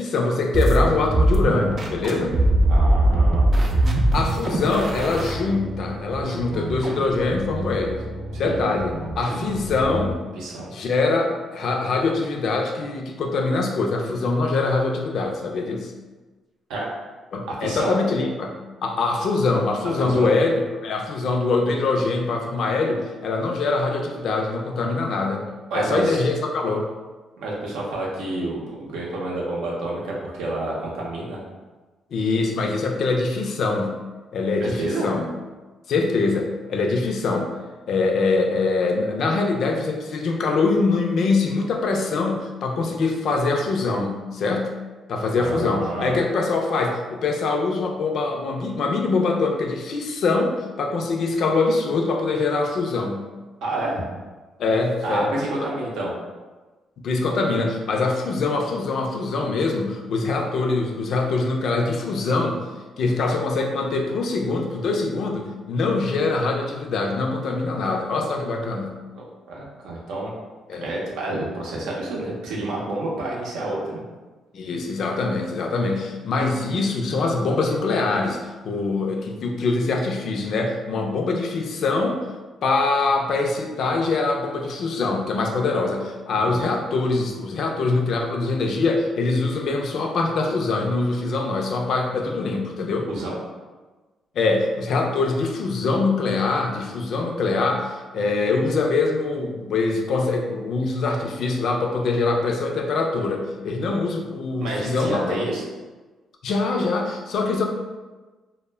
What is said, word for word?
Você quebrar um átomo de urânio, beleza? A fusão, ela junta, ela junta dois hidrogênios e forma um hélio. Detalhe, a fissão gera ra- radioatividade que, que contamina as coisas. A fusão não gera radioatividade, sabia disso? É. É exatamente limpa. A, a fusão, a fusão do hélio, a fusão do, do hidrogênio para formar hélio, ela não gera radioatividade, não contamina nada. É só energia, só calor. Mas o pessoal fala que o, o grande problema da bomba atômica é porque ela contamina. Isso, mas isso é porque ela é de fissão. Ela é de fissão. Certeza, ela é de fissão. É, é, é, na realidade, você precisa de um calor imenso e muita pressão para conseguir fazer a fusão, certo? Para fazer a fusão. Aí o que, é que o pessoal faz? O pessoal usa uma, bomba, uma, uma mini bomba atômica de fissão para conseguir esse calor absurdo para poder gerar a fusão. Ah, é? É. Ah, por isso que contamina então. Por isso contamina. Mas a fusão, a fusão, a fusão mesmo, os reatores, os reatores nucleares de fusão, que esse cara só consegue manter por um segundo, por dois segundos, não gera radioatividade, não contamina nada. Olha só que bacana. Então, é, é, o processo é absurdo, né? Precisa de uma bomba para iniciar outra. Isso, exatamente, exatamente. Mas isso são as bombas nucleares, o que, que usa esse artifício, né? Uma bomba de fissão para excitar e gerar a bomba de fusão, que é mais poderosa. Ah, os reatores, os reatores nucleares para produzir energia, eles usam mesmo só a parte da fusão, eles não usam fissão não, é só a parte, é tudo limpo, entendeu? Fusão. É, os reatores de fusão nuclear, de fusão nuclear, é, usa mesmo, eles conseguem, usam os artifícios lá para poder gerar pressão e temperatura. Eles não usam o Mas fusão. Mas já tem isso? Já, já. Só que só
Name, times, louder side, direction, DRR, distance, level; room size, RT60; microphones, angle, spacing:
voice 1, 0.0-2.4 4.1-8.0 8.4-10.2 10.7-15.9 17.3-18.5 18.8-25.5 25.7-26.9 32.1-34.0 34.3-35.3 35.9-37.6 37.9-44.7 45.1-53.3 54.6-55.3 57.0-62.7 63.0-69.0 70.7-70.9 74.5-82.3 82.6-93.1 94.4-105.4 106.4-107.7, left 3 dB, 65° left, 2 dB, 0.4 m, -23 dB
sound 1, 0.5-10.2, right 1 dB, 40° right, 0.4 m, -23 dB
voice 2, 2.7-3.4 8.3-8.6 10.3-10.7 16.7-16.9 17.5-17.9 20.0-20.3 25.7-26.2 27.4-31.4 34.6-35.1 45.4-46.2 53.6-54.0 55.0-56.1 69.1-70.3 70.8-74.0 86.4-86.6 93.1-93.4 104.6-105.6, right 2 dB, 85° right, -3 dB, 0.6 m, -29 dB
2.1 x 2.1 x 3.2 m, 1.3 s
cardioid pair, 90°, 0 cm